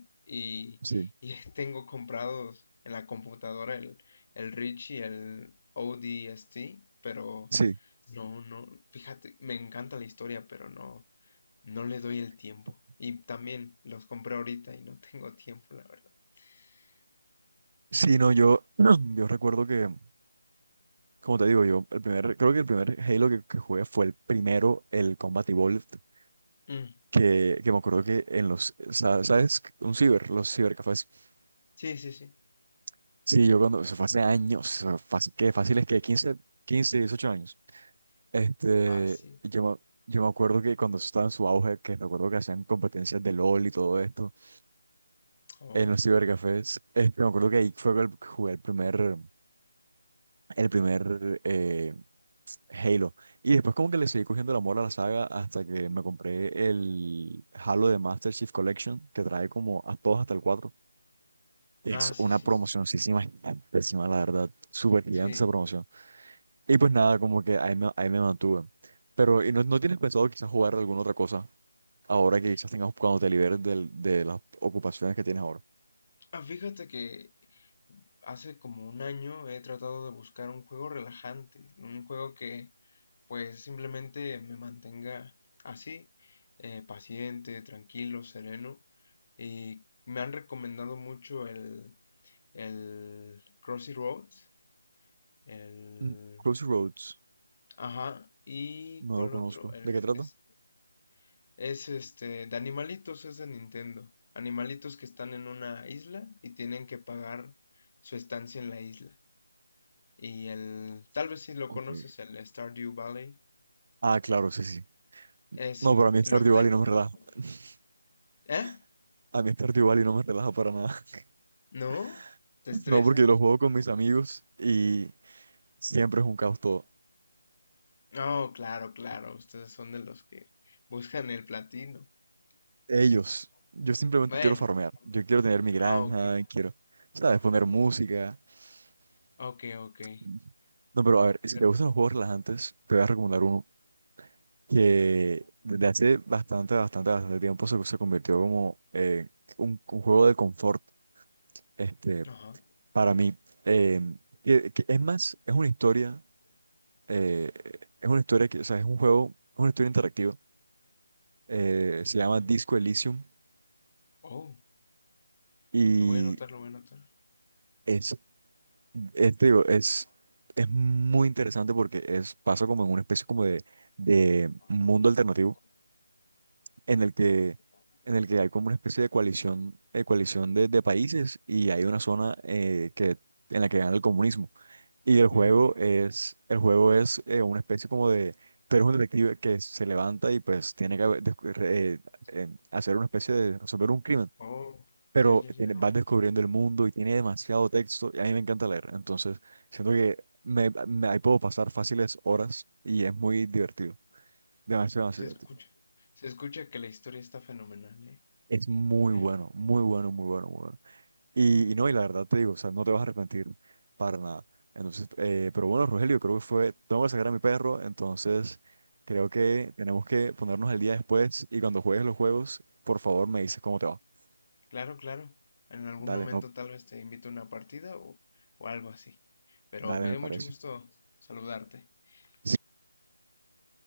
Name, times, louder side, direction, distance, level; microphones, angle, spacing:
voice 1, 0.0-7.5 8.1-11.0 11.6-16.0 16.4-16.9 26.7-27.0 31.8-32.3 38.9-39.4 45.5-46.0 61.9-62.6 65.2-65.5 76.3-82.7 83.3-85.3 85.6-88.8 89.4-92.0 92.2-94.5 95.5-96.4 97.8-100.3 101.6-107.5 108.0-109.2 110.2-113.4 115.5-116.0 116.3-116.8 118.5-118.8 121.7-122.2 122.6-123.2 128.1-132.1 134.3-134.6 135.8-136.4 139.4-140.2 141.5-141.7 152.2-152.6 162.2-162.4 164.2-164.6 166.0-167.1 185.3-185.7 194.4-194.8 195.2-195.9 205.2-205.7 206.2-208.2 209.1-209.3 224.7-225.3 225.7-228.2 228.6-229.2 229.5-230.9 231.3-232.3, left 5 dB, 30° left, 7.5 m, -39 dB
voice 2, 17.9-20.0 21.2-25.8 27.1-31.0 33.3-36.4 36.7-37.5 38.3-39.2 39.4-39.8 40.1-44.3 45.7-49.2 50.6-52.0 52.7-53.1 53.4-60.7 61.8-66.3 66.7-68.7 69.2-71.5 72.1-75.6 96.0-96.2 96.4-97.1 99.0-100.3 111.9-112.0 114.0-114.8 115.1-115.2 115.8-117.1 117.4-117.7 119.3-121.2 122.7-125.1 125.8-126.8 132.9-133.5 133.8-136.7 137.1-138.4 138.6-138.7 140.2-140.4 140.9-143.6 144.7-149.3 149.6-150.8 151.8-152.3 152.9-153.4 153.6-154.2 154.4-156.2 157.1-157.5 158.0-160.4 161.5-163.2 165.7-166.4 167.9-168.2 168.9-170.0 170.6-173.6 174.0-175.5 176.9-177.6 178.1-183.2 183.5-184.5 185.1-188.3 188.7-192.0 192.3-194.3 195.1-199.4 199.7-200.2 200.4-203.9 204.7-205.3 208.5-210.8 211.4-213.5 214.0-214.4 214.8-218.6 219.1-222.6 222.9-224.0 226.1-226.4 229.8-230.5 232.4-232.6, right 4 dB, 40° right, 1.2 m, -26 dB
figure-of-eight pair, 180°, 0 cm